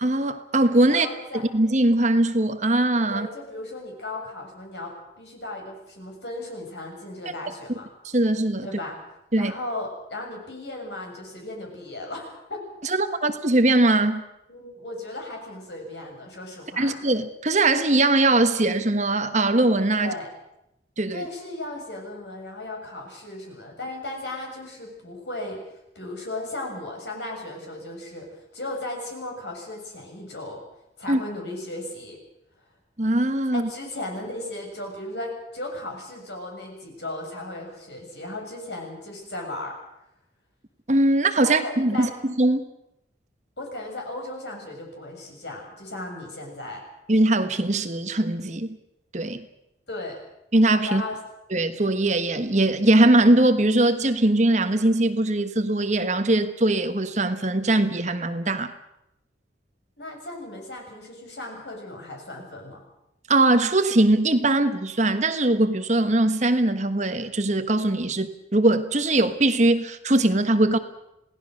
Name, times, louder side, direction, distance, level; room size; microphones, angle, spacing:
voice 1, 0.0-1.1 1.5-3.3 8.0-8.7 9.3-9.5 12.8-14.2 16.8-20.1 21.0-21.2 31.1-31.2 33.0-33.7 40.9-42.6 47.1-48.8 49.1-49.5 50.5-51.0 51.5-58.7 63.3-70.8, right 2 dB, 40° right, 1.3 m, -21 dB
voice 2, 0.9-1.4 3.1-7.9 8.6-8.9 9.3-12.6 13.0-13.1 14.5-17.0 20.0-20.3 21.1-30.6 31.0-32.2 33.5-39.7 41.4-42.1 43.6-46.8 49.9-50.2 50.8-51.2 60.0-62.8, left 2 dB, 70° left, 7.4 m, -36 dB
27.5 x 18.0 x 6.5 m
head